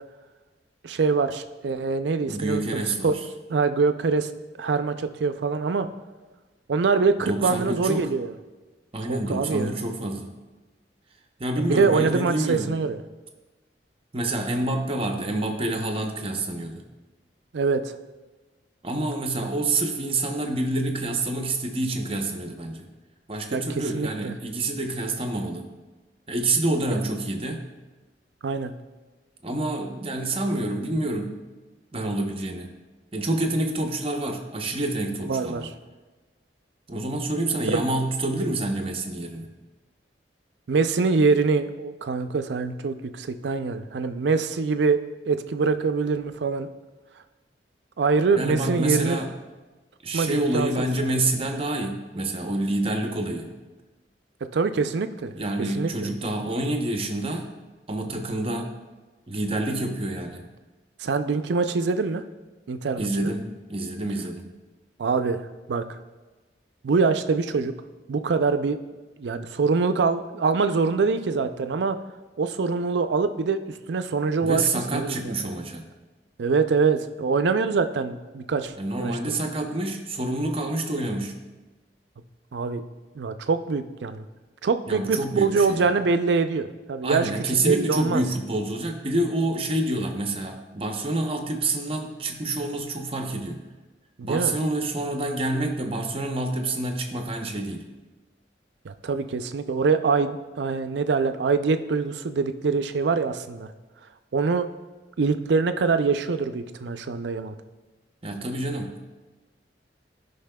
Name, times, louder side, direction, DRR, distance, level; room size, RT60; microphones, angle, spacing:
voice 1, 0.8-3.1 3.5-4.3 4.6-5.9 6.7-8.3 9.1-9.7 11.6-13.0 17.5-17.8 23.5-24.3 26.9-27.0 28.4-28.7 35.3-35.7 37.7-37.9 40.7-46.7 48.0-49.2 50.1-50.7 54.5-55.3 55.8-55.9 61.0-62.2 62.7-63.3 65.0-66.0 66.8-67.7 68.1-68.8 69.2-72.0 72.4-75.3 76.4-78.7 79.0-79.2 82.5-82.8 83.1-84.2 84.6-87.3 87.6-88.2 94.2-94.6 98.8-103.7 104.3-104.6 105.2-107.5, right 4 dB, 70° right, 10 dB, 0.4 m, -24 dB
voice 2, 2.2-3.2 7.2-8.1 8.9-10.3 11.4-12.7 14.1-16.8 18.8-22.8 23.3-25.7 26.3-27.6 29.4-31.4 31.9-32.7 33.1-35.7 36.9-39.5 48.3-49.3 50.0-53.5 55.3-57.5 57.9-58.7 59.3-60.4 63.0-64.4 74.4-75.9 78.8-81.4 84.9-85.9 87.0-93.6 94.2-97.8 108.2-109.0, right 2 dB, 30° right, 4 dB, 0.7 m, -27 dB
14.0 x 5.4 x 2.2 m, 1.2 s
head